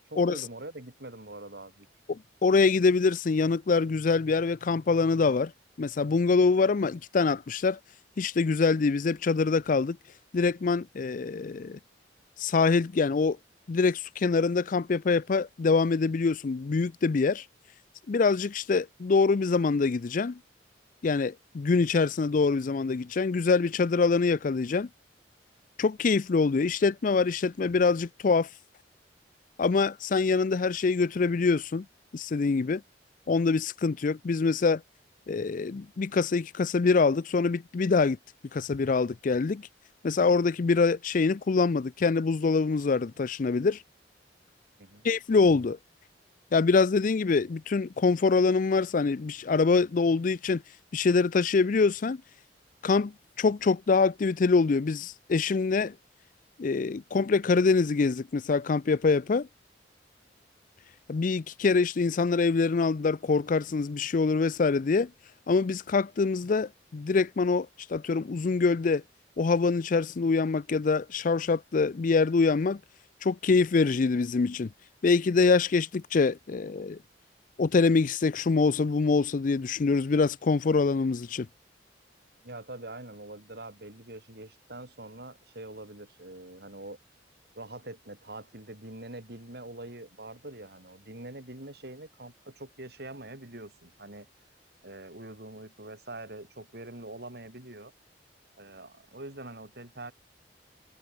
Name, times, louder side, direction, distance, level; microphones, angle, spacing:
voice 1, 0.1-1.9 44.8-45.1 82.4-87.0 87.5-94.3 94.8-97.9 98.6-100.1, right 2 dB, 60° right, 4.2 m, -44 dB
voice 2, 2.1-5.5 5.8-7.8 8.2-10.0 10.3-11.8 12.4-13.4 13.7-17.4 18.1-20.4 21.0-24.9 25.8-28.5 29.6-31.9 32.1-32.8 33.3-34.8 35.3-38.2 38.5-39.7 40.0-43.8 45.0-45.8 46.5-50.6 50.9-52.2 52.8-55.9 56.6-59.5 61.1-65.1 65.5-69.0 69.4-72.8 73.2-74.7 75.0-77.0 77.6-81.5, left 4 dB, 45° left, 0.4 m, -25 dB
head